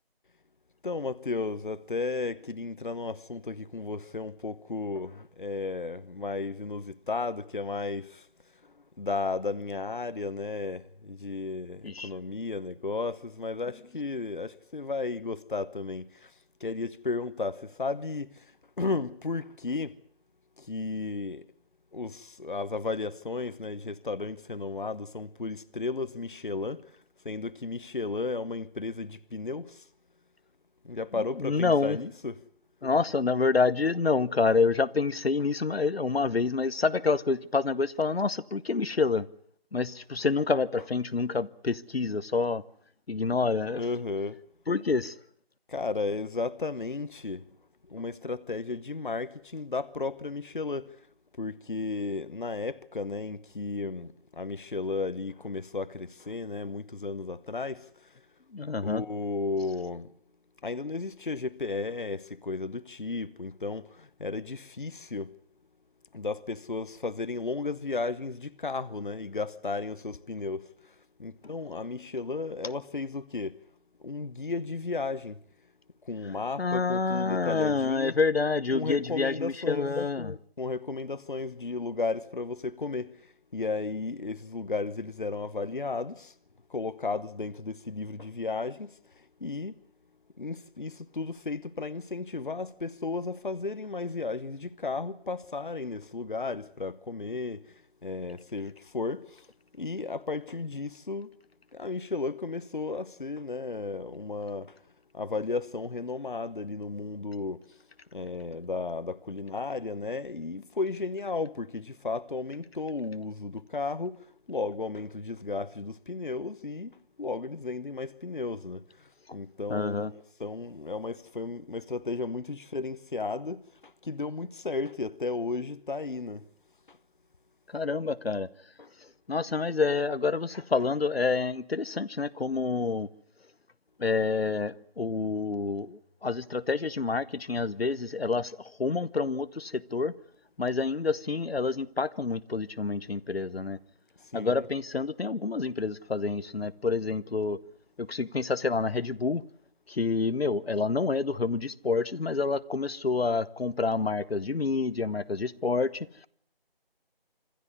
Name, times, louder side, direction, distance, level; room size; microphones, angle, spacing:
voice 1, 0.8-8.3 8.6-20.0 20.6-21.5 21.9-26.9 27.2-29.9 30.8-32.4 43.7-44.4 45.7-47.5 47.9-51.0 51.4-58.2 58.8-60.1 60.6-65.4 66.1-73.6 74.0-75.4 76.0-78.2 78.7-79.9 80.6-86.3 86.7-89.8 90.4-99.5 99.7-101.3 101.7-104.8 105.1-107.8 108.1-126.4 126.9-127.0 128.8-128.9 144.2-144.7, left 3 dB, 55° left, 0.9 m, -34 dB
voice 2, 31.4-32.0 32.8-39.3 39.7-42.6 43.1-43.8 44.7-45.2 58.5-59.0 76.6-80.4 119.7-120.1 127.7-128.5 129.3-133.1 134.0-140.1 140.6-143.8 144.3-147.6 148.0-149.4 149.9-156.1, left 4 dB, 80° left, 1.0 m, -28 dB
26.0 x 13.5 x 9.6 m
figure-of-eight pair, 180°, 30 cm